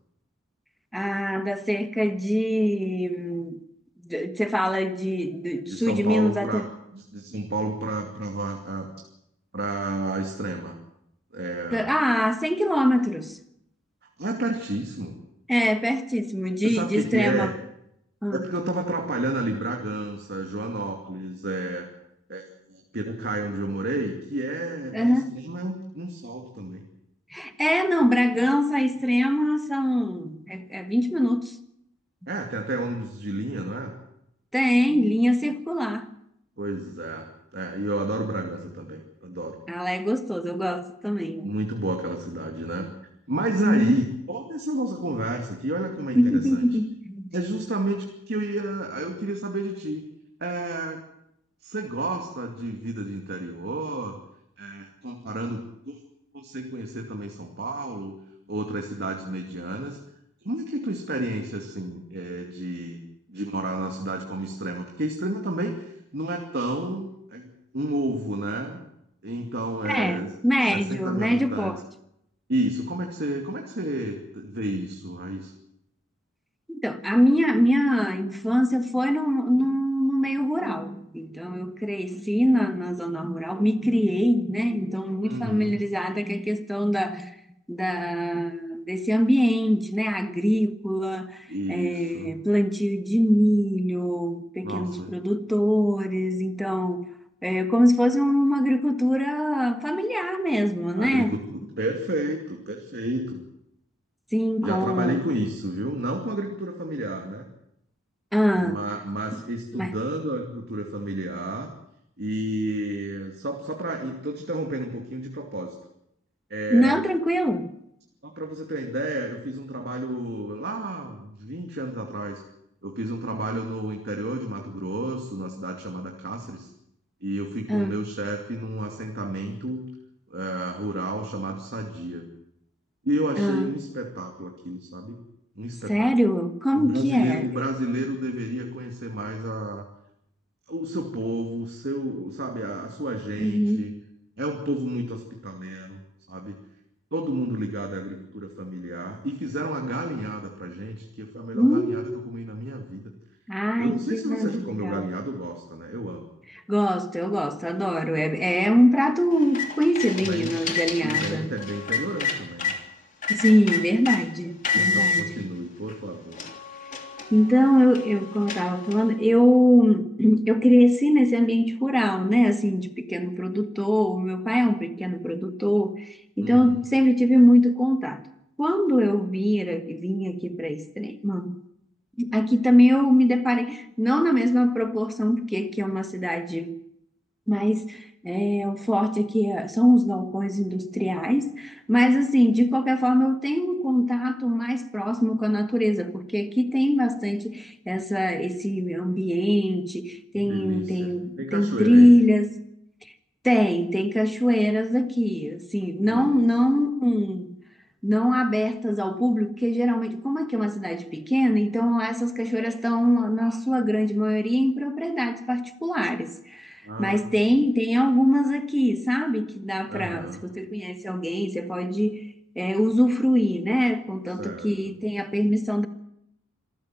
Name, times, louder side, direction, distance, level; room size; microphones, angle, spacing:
voice 1, 0.9-3.6 4.0-6.7 11.7-13.4 15.5-17.5 18.2-18.5 24.9-25.3 27.3-31.5 34.5-36.1 39.7-41.5 43.6-43.9 46.1-47.3 69.9-71.8 76.7-87.3 87.7-97.1 97.4-101.4 104.3-105.2 108.3-108.8 109.7-110.0 116.7-117.7 127.7-127.9 133.4-133.7 135.9-137.4 143.4-143.8 151.5-152.2 153.5-155.1 156.7-161.5 163.3-165.4 167.3-176.1 176.4-178.2 178.6-181.6 182.2-186.8 187.5-202.5 203.4-207.5 208.0-222.2 222.6-225.9, equal, ahead, 1.4 m, -23 dB
voice 2, 5.7-6.6 6.9-8.9 9.5-10.8 11.3-11.9 14.0-15.1 16.6-17.5 18.3-21.9 22.3-26.9 32.3-33.9 36.6-39.6 41.4-42.9 43.3-46.7 47.3-50.0 50.4-51.0 51.6-54.2 54.6-56.0 56.3-58.2 58.5-60.0 60.4-63.0 63.3-68.9 69.2-70.3 70.7-71.7 72.5-75.5 85.2-85.8 91.5-92.3 94.6-95.1 101.0-103.5 104.6-107.5 108.5-111.7 112.2-115.8 116.5-117.0 118.2-122.4 122.8-126.7 127.2-129.9 130.3-132.3 133.0-135.2 135.6-136.1 136.7-139.8 140.7-143.9 144.4-146.0 146.3-146.6 147.1-153.1 153.8-156.2 160.2-160.6 161.0-162.7 164.7-166.4 176.4-176.8 200.4-202.1 206.0-206.5 216.8-217.5 219.9-220.4 224.4-224.9, right 1 dB, 50° right, 2.5 m, -31 dB
sound 1, 159.3-162.8 163.2-164.2 164.6-165.2 165.9-166.0 166.3-169.1, left 5 dB, 40° left, 3.2 m, -28 dB
26.5 x 14.5 x 7.6 m
head